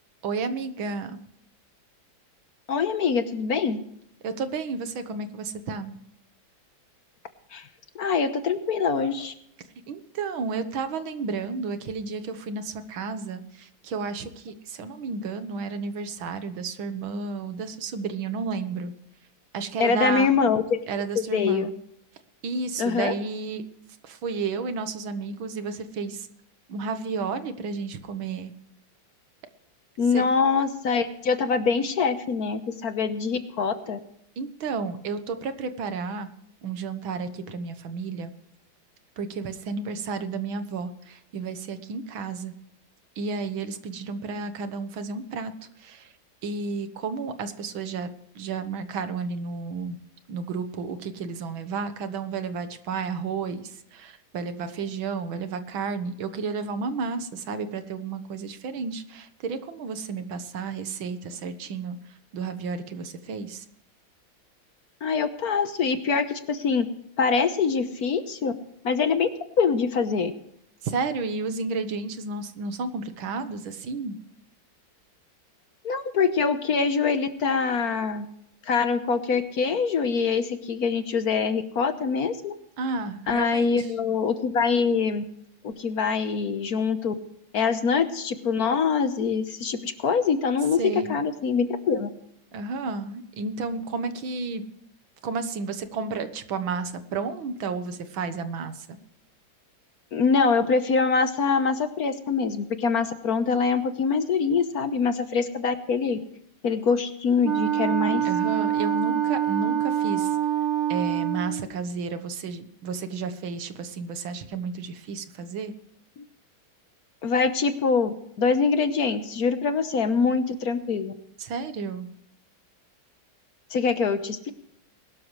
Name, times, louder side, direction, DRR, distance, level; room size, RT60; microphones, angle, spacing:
voice 1, 0.2-1.2 4.2-6.0 9.9-18.9 19.5-20.3 20.9-21.7 22.4-23.6 24.0-26.3 26.7-28.5 30.1-30.2 34.4-36.3 36.6-38.3 39.2-42.5 43.2-45.5 45.8-46.1 46.4-48.1 48.4-50.0 50.3-62.0 62.3-63.7 70.8-74.2 82.8-83.9 90.8-91.2 92.5-94.6 95.2-98.9 108.2-110.4 110.9-115.7 121.4-122.1, right 4 dB, 80° right, 10 dB, 2.0 m, -32 dB
voice 2, 2.7-3.8 7.5-7.7 7.9-9.3 19.8-20.8 21.1-21.7 22.8-23.1 30.0-34.0 65.0-66.9 67.2-68.5 68.8-69.3 69.6-70.3 75.8-78.3 78.6-82.5 83.3-85.2 85.6-87.1 87.5-92.1 100.1-106.2 106.6-108.3 116.2-116.3 117.2-121.1 123.7-124.5, left 5 dB, 55° left, 9 dB, 1.3 m, -24 dB
Wind instrument woodwind instrument, 107.4-111.7, right 10 dB, 40° right, 1.5 m, -25 dB
21.5 x 12.5 x 3.2 m, 0.73 s
omnidirectional pair, 2.2 m